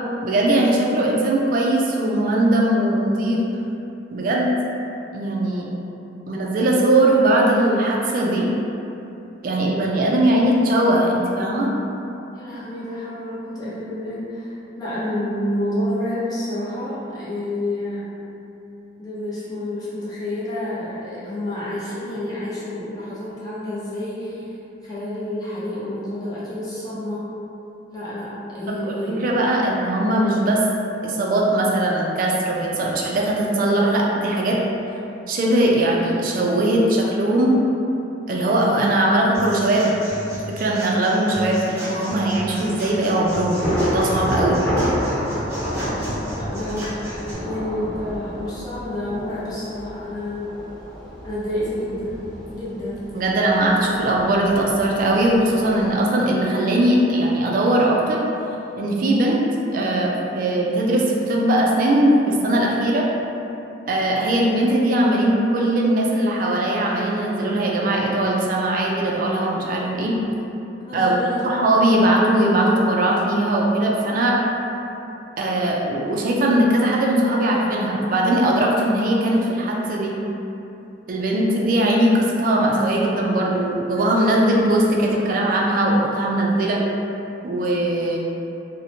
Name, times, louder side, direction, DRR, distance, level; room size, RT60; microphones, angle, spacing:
voice 1, 0.2-3.4 4.1-4.5 5.1-5.7 6.3-8.5 9.4-11.7 28.8-30.6 31.0-34.6 35.3-37.5 38.3-39.9 40.5-44.6 53.1-58.2 58.7-59.4 59.7-63.1 63.9-70.1 70.9-71.1 71.4-74.4 75.4-80.1 81.1-86.8 87.4-88.2, right 1 dB, 45° right, -2 dB, 0.3 m, -20 dB
voice 2, 12.3-18.1 19.0-24.5 24.8-27.2 27.9-29.2 46.3-50.5 51.2-52.2 52.5-53.1 70.8-71.4, left 1 dB, 20° left, -10 dB, 0.6 m, -29 dB
sound 1, 39.3-47.3, equal, 15° right, 0.9 m, -35 dB
Thunder / Rain, 42.3-55.9, equal, 60° left, 1.1 m, -29 dB
2.8 x 2.1 x 2.6 m, 2.8 s
head